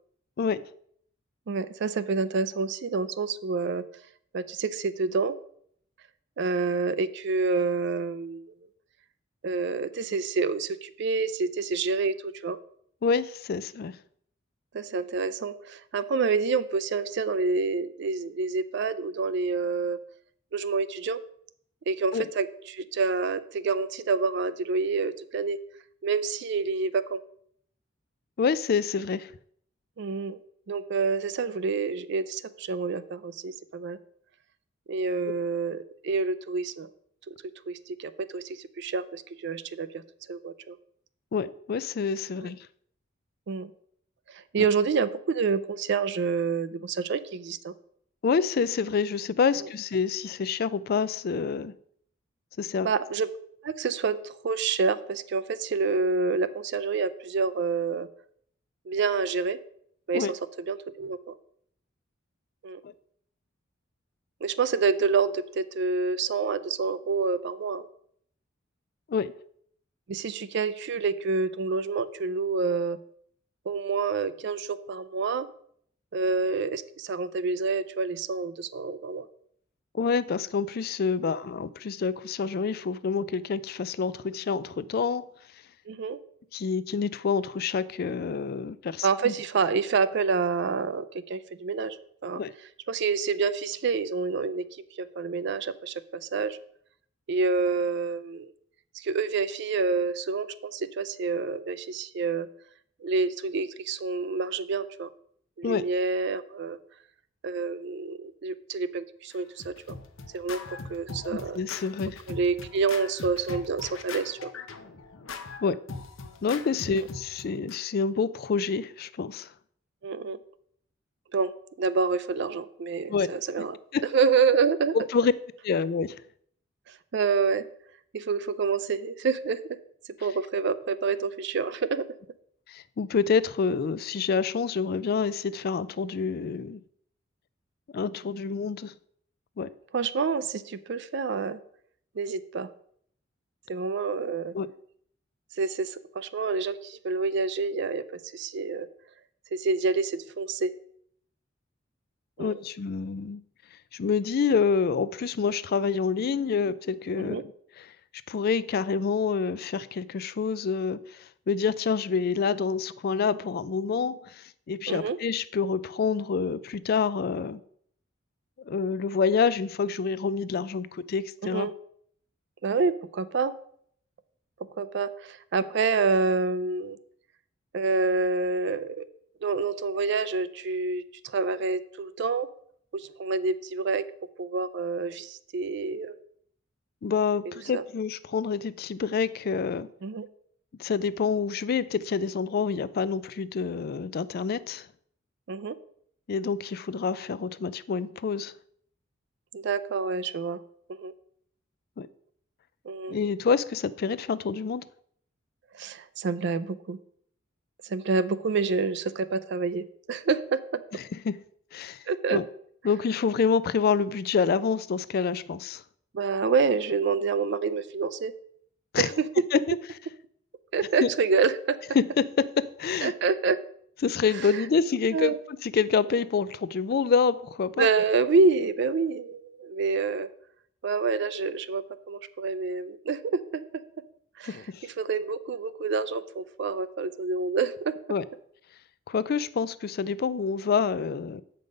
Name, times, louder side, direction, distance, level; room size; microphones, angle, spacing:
voice 1, 1.5-3.8 4.3-5.4 6.4-8.4 9.4-12.6 14.7-20.0 20.5-21.2 21.9-25.6 26.0-27.2 30.0-30.4 30.7-34.0 34.9-36.9 37.3-37.4 37.7-40.0 40.3-40.8 42.4-42.5 43.5-43.7 44.3-47.7 49.6-49.7 52.8-53.3 53.6-58.1 58.9-59.6 60.1-60.4 60.7-61.3 62.6-62.8 64.4-67.9 70.1-73.0 73.7-75.5 76.1-79.3 85.9-86.2 89.0-92.0 92.2-92.4 92.9-96.6 97.3-98.5 98.9-102.5 103.0-105.1 105.6-106.8 107.4-110.0 110.3-111.6 112.3-114.5 116.9-117.0 120.0-120.4 121.3-121.5 121.8-123.8 124.1-124.9 127.1-127.6 128.1-129.6 130.2-132.0 139.9-141.6 142.2-142.7 143.7-144.5 145.6-148.9 149.5-150.7 152.4-152.5 157.1-157.4 164.9-165.2 171.4-171.7 172.6-173.5 174.8-177.0 177.7-179.1 179.4-182.5 182.9-184.0 184.4-186.2 187.7-187.8 190.0-190.3 195.5-195.8 199.5-200.6 200.9-201.1 202.9-203.2 205.7-207.0 207.8-210.8 212.1-212.4 216.1-218.3 219.0-219.2 220.7-221.8 223.0-223.6 225.1-225.4 227.8-230.3 230.8-233.7 234.4-234.6 235.0-237.9, right 4 dB, 60° right, 0.4 m, -27 dB
voice 2, 13.0-14.0 22.1-22.3 28.4-29.3 41.3-42.6 48.2-51.7 52.6-52.9 60.1-60.3 62.8-62.9 69.1-69.3 79.9-85.3 86.5-89.3 92.3-92.5 105.6-105.9 111.2-112.2 115.6-115.8 116.4-119.5 123.1-123.3 123.6-123.7 123.9-124.0 124.9-125.3 125.6-126.2 132.7-136.8 137.9-138.9 139.6-139.7 144.5-144.7 152.4-153.4 153.9-157.4 158.3-161.0 161.5-167.6 168.7-171.7 187.0-189.9 190.8-194.9 196.3-198.5 202.0-202.1 203.1-204.8 211.2-211.4 211.7-212.0 212.3-212.4 212.8-215.8 218.9-219.1 219.5-219.8 221.0-221.1 222.2-223.1 224.0-225.4 225.6-227.9 234.4-234.8 238.1-238.2 239.1-241.4, left 5 dB, 50° left, 0.4 m, -27 dB
Scratching (performance technique), 109.3-117.8, left 4 dB, 85° left, 0.8 m, -41 dB
7.8 x 5.4 x 5.2 m
head